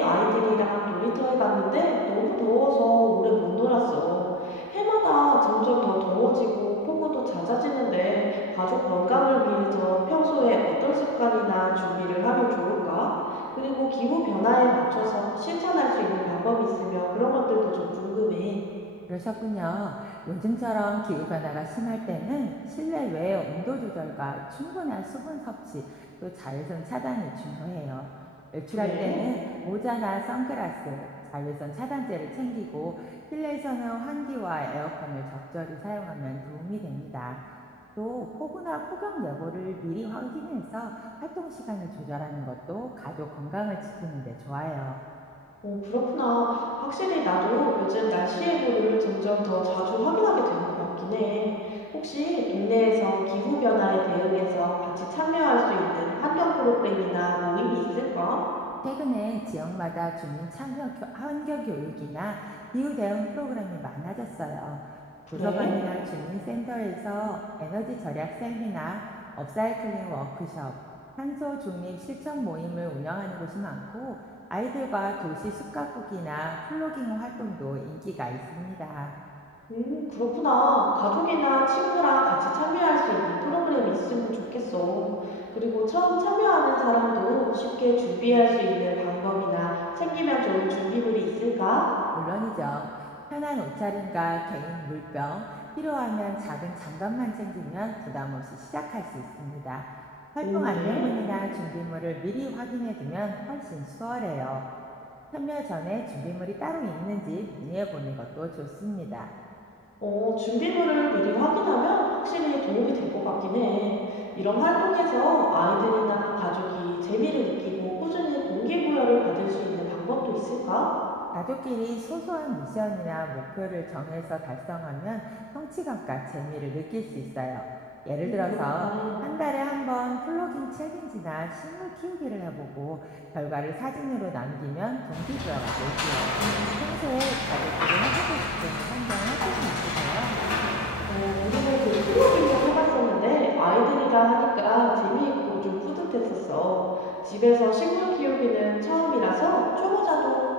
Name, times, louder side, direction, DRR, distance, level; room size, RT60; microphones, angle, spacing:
voice 1, 0.0-18.6 28.8-29.2 45.6-46.6 46.9-58.4 65.3-65.8 79.7-91.8 100.4-101.1 110.0-120.8 128.2-128.4 128.8-129.2 141.1-150.4, equal, 30° left, -3 dB, 1.2 m, -24 dB
voice 2, 19.1-28.1 28.5-37.4 38.0-45.0 58.8-65.0 65.3-69.0 69.4-70.7 71.2-74.2 74.5-79.2 92.1-99.8 100.3-104.6 105.3-109.3 121.3-127.6 128.1-140.4, right 1 dB, 5° right, 0 dB, 0.3 m, -33 dB
sound 1, 135.1-142.7, left 2 dB, 80° left, 1.3 m, -29 dB
16.0 x 6.1 x 2.8 m, 2.9 s
head